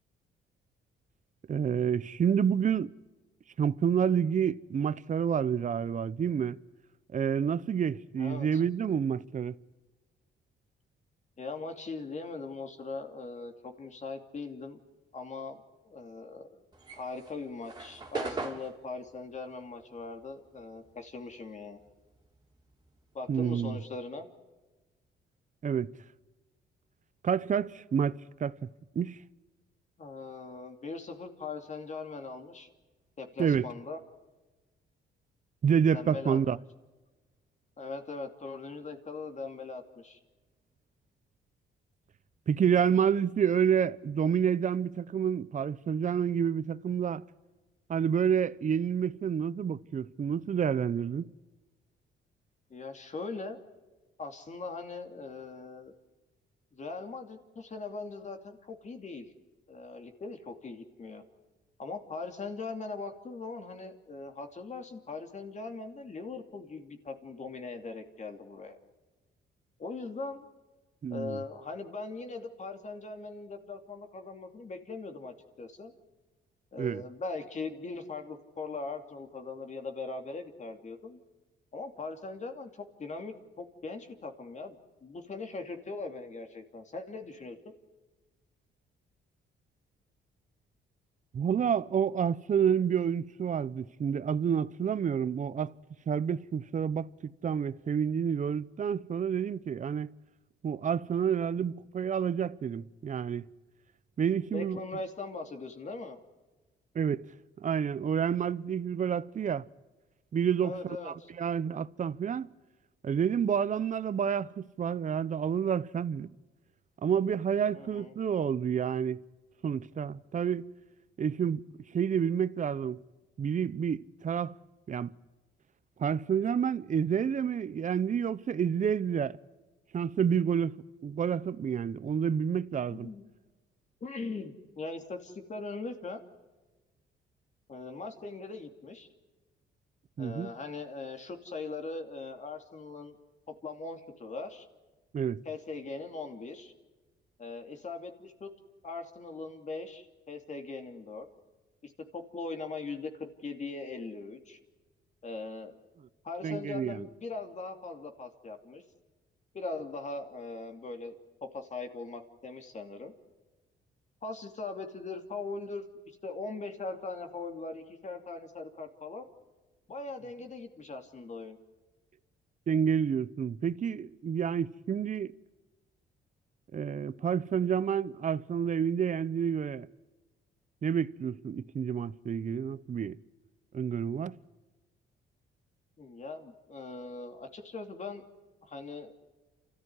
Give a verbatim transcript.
Ee, şimdi bugün Şampiyonlar Ligi maçları vardı galiba, değil mi? Ee, nasıl geçti? Evet. İzleyebildin mi maçları? Ya maçı izleyemedim o sıra. Ee, çok müsait değildim ama e, harika bir maç. Arsenal Paris Saint-Germain maçı vardı. Ee, kaçırmışım yani. Baktın mı Hmm, sonuçlarına? evet. Kaç kaç maç kaç kaç bitmiş? Ee, bir sıfır Paris Saint-Germain almış Evet. deplasmanda. Bir de Dembele deplasmanda. atmış. Evet, evet, dördüncü dakikada da Dembele atmış. Peki Real Madrid'i öyle domine eden bir takımın, Paris Saint-Germain gibi bir takımla hani böyle yenilmesine nasıl bakıyorsun? Nasıl değerlendirdin? Ya şöyle, aslında hani e, Real Madrid bu sene bence zaten çok iyi değil. E, ligde de çok iyi gitmiyor. Ama Paris Saint-Germain'e baktığın zaman hani e, hatırlarsın, Paris Saint-Germain'de Liverpool gibi bir takım domine ederek geldi buraya. O yüzden e, Hmm. hani ben yine de Paris Saint-Germain'in deplasmanda kazanmasını beklemiyordum açıkçası. E, Evet. Belki bir farklı skorla Arsenal kazanır ya da berabere biter diyordum. Ama Paris Saint-Germain çok dinamik, çok genç bir takım ya. Bu sene şaşırtıyorlar beni gerçekten. Sen ne düşünüyorsun? Valla o Arsenal'in bir oyuncusu vardı. Şimdi adını hatırlamıyorum. O attı serbest vuruşlara baktıktan ve sevindiğini gördükten sonra dedim ki yani bu Arsenal herhalde bu kupayı alacak dedim. Yani benim için bir Declan Rice'dan bahsediyorsun değil mi? evet, aynen. O Real Madrid iki gol attı ya. Biri Evet, doksandan evet. biri alttan filan. E dedim bu adamlarda bayağı hırs var. Herhalde alırlar sen dedim. Ama bir hayal Hı hı. kırıklığı oldu yani sonuçta. Tabii e şimdi şeyi de bilmek lazım. Biri bir taraf yani Paris Saint-Germain Ezel'le mi yendi yoksa Ezel'le şansa bir gol, gol atıp mı yendi? Onu da bilmek lazım. Yani istatistikler önünde şu an. E, maç dengede gitmiş. Hı E, hı. Hani e, şut sayıları, e, Arsenal'ın toplam on şutu var. Evet. P S G'nin on bir. E, isabetli şut Arsenal'ın beş, P S G'nin dört. İşte toplu oynama yüzde kırk yediye elli üç. Ee, Paris Dengeli yani. Saint-Germain biraz daha fazla pas yapmış. Biraz daha e, böyle topa sahip olmak istemiş sanırım. Pas isabetidir, fauldür, işte on beşer tane faul var, ikişer tane sarı kart falan. Bayağı dengede gitmiş aslında oyun. Dengeli diyorsun. Peki yani şimdi e, Paris Saint-Germain Arsenal'ı evinde yendiğine göre ne bekliyorsun ikinci maçla ilgili? Nasıl bir öngörün var? Ya e, açıkçası ben hani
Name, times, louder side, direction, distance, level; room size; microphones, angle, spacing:
voice 1, 1.5-2.9 3.6-6.6 7.1-9.5 23.3-23.8 25.6-25.9 27.2-28.7 28.9-29.2 33.4-33.7 35.6-36.6 42.5-47.2 47.9-51.3 71.0-71.4 76.8-77.0 91.3-95.7 96.1-97.1 97.4-100.1 100.6-103.5 104.2-104.8 106.9-107.3 107.6-109.7 110.3-112.5 113.0-116.3 117.0-119.2 119.6-120.7 121.2-121.6 121.9-123.0 123.4-124.5 124.9-125.1 126.0-129.4 129.9-130.8 131.0-133.1 140.2-140.5 145.1-145.4 156.4-157.0 172.7-175.3 176.7-179.9 180.8-183.2 183.7-184.4, right 7 dB, 40° right, 0.8 m, -29 dB
voice 2, 8.2-8.6 11.4-14.8 15.1-15.6 15.8-16.6 16.9-21.8 23.1-24.3 30.0-32.7 33.2-34.0 35.9-36.4 37.8-40.2 52.7-53.6 54.2-55.9 56.7-59.3 59.7-61.2 61.8-68.8 69.8-70.4 71.1-75.9 76.7-81.2 81.7-84.8 85.0-87.7 101.5-101.6 104.3-106.2 110.6-111.3 117.7-118.1 132.9-133.2 134.0-136.2 137.7-139.1 140.2-143.2 143.5-144.7 145.4-146.7 147.4-148.5 148.8-151.3 151.8-154.6 155.2-155.7 156.2-158.8 159.5-161.1 161.4-163.1 164.2-165.8 166.2-169.3 169.9-171.6 186.0-188.2 188.6-189.1, left 3 dB, 40° left, 2.8 m, -40 dB
sound 1, 16.7-21.4 21.7-23.7, right 3 dB, 20° right, 3.4 m, -41 dB
29.0 x 14.0 x 9.7 m
cardioid pair, 105°, 19 cm